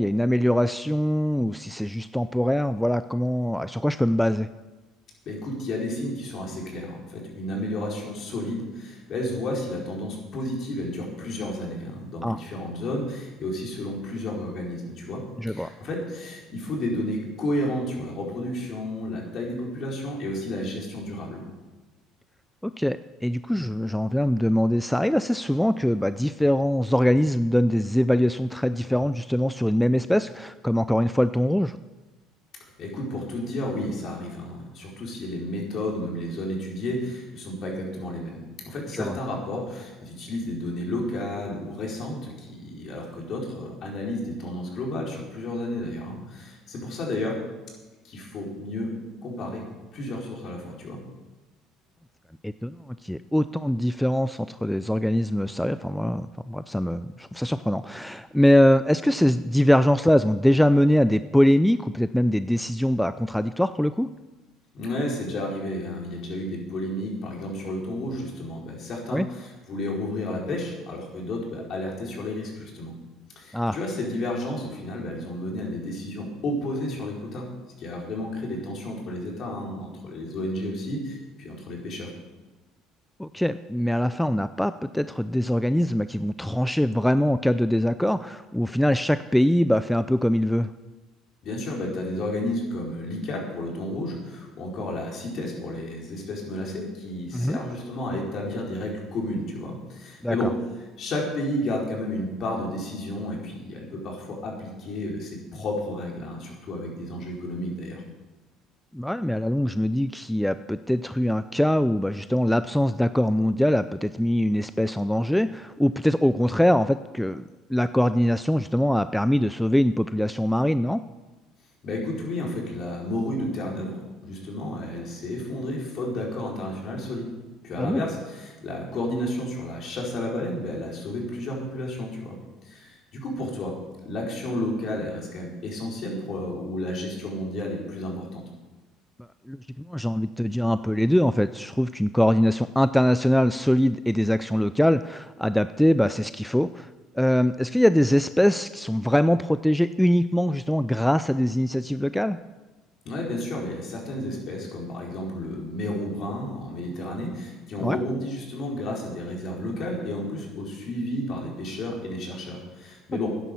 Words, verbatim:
Il y a une amélioration ou si c'est juste temporaire? Voilà, comment sur quoi je peux me baser? Bah, écoute, il y a des signes qui sont assez clairs, hein. En fait, une amélioration solide, bah, elle se voit si la tendance positive, elle dure plusieurs années, hein, dans Ah, différentes zones et aussi selon plusieurs organismes, tu vois. je vois. En fait, il faut des données cohérentes sur la reproduction, la taille des populations et aussi la gestion durable, hein. OK, et du coup, je j'en viens à me demander, ça arrive assez souvent que, bah, différents organismes donnent des évaluations très différentes justement sur une même espèce, comme encore une fois le thon rouge? Bah, écoute, pour tout te dire, oui, ça arrive, hein, surtout si les méthodes ou même les zones étudiées ne sont pas exactement les mêmes. En fait, Je vois. certains rapports, ils utilisent des données locales ou récentes, qui, alors que d'autres euh, analysent des tendances globales sur plusieurs années d'ailleurs, hein. C'est pour ça d'ailleurs qu'il faut mieux comparer plusieurs sources à la fois, tu vois. Étonnant qu'il y ait autant de différences entre des organismes sérieux, enfin moi, enfin bref, ça me je trouve ça surprenant. Mais, heu, est-ce que ces divergences-là, elles ont déjà mené à des polémiques ou peut-être même des décisions, bah, contradictoires pour le coup? Ouais, c'est déjà arrivé, hein. Il y a déjà eu des polémiques, par exemple sur le thon rouge, justement. Ben, certains Oui? voulaient rouvrir la pêche, alors que d'autres ben, alertaient sur les risques, justement. Tu vois, Ah, ces divergences, au final, bah, elles ont mené à des décisions opposées sur les quotas, ce qui a vraiment créé des tensions entre les États, hein, entre les O N G aussi, et puis entre les pêcheurs. OK, mais à la fin, on n'a pas peut-être des organismes qui vont trancher vraiment en cas de désaccord? Ou au final chaque pays, bah, fait un peu comme il veut? Bien sûr, bah, tu as des organismes comme l'I C A C pour le thon rouge, ou encore la CITES pour les espèces menacées, qui Mmh. servent justement à établir des règles communes, tu vois. Mais bon, D'accord. chaque pays garde quand même une part de décision, et puis elle peut parfois appliquer euh, ses propres règles, hein, surtout avec des enjeux économiques d'ailleurs. Bah, ouais, mais à la longue, je me dis qu'il y a peut-être eu un cas où, bah, justement, l'absence d'accord mondial a peut-être mis une espèce en danger, ou peut-être au contraire, en fait, que la coordination, justement, a permis de sauver une population marine, non? Bah, écoute, oui, en fait, la morue de Terre-Neuve, justement, elle s'est effondrée faute d'accord international solide. Puis à Ah bon? l'inverse, la coordination sur la chasse à la baleine, bah, elle a sauvé plusieurs populations, tu vois. Du coup, pour toi, l'action locale, elle reste quand même essentielle pour, euh, ou la gestion mondiale est plus importante? Bah, logiquement, j'ai envie de te dire un peu les deux, en fait. Je trouve qu'une coordination internationale solide et des actions locales adaptées, bah, c'est ce qu'il faut. Hem, est-ce qu'il y a des espèces qui sont vraiment protégées uniquement, justement, grâce à des initiatives locales? Oui, bien sûr, il y a certaines espèces, comme par exemple le mérou brun en Méditerranée, qui ont Ouais, rebondi justement grâce à des réserves locales et en plus au suivi par des pêcheurs et des chercheurs. Mais bon,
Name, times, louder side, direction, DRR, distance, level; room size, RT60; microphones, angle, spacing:
voice 1, 0.0-4.5 12.2-12.4 15.4-15.7 22.6-31.8 38.9-39.2 52.4-64.1 69.1-69.3 73.5-73.8 83.2-90.7 97.3-97.6 100.2-100.5 108.9-117.4 117.7-121.0 127.8-128.0 139.5-152.4 157.8-158.0, equal, 5° left, 12 dB, 0.4 m, -23 dB
voice 2, 5.3-21.4 32.8-47.4 48.0-48.9 49.2-49.6 49.9-51.0 64.7-72.9 73.3-77.5 77.8-82.1 91.4-100.5 101.0-108.0 121.8-127.3 127.6-132.4 132.6-133.8 134.0-138.4 153.0-163.3, left 1 dB, 50° left, -1 dB, 4.6 m, -32 dB
11.5 x 10.0 x 7.0 m, 1.2 s
supercardioid pair, 105°, 0 cm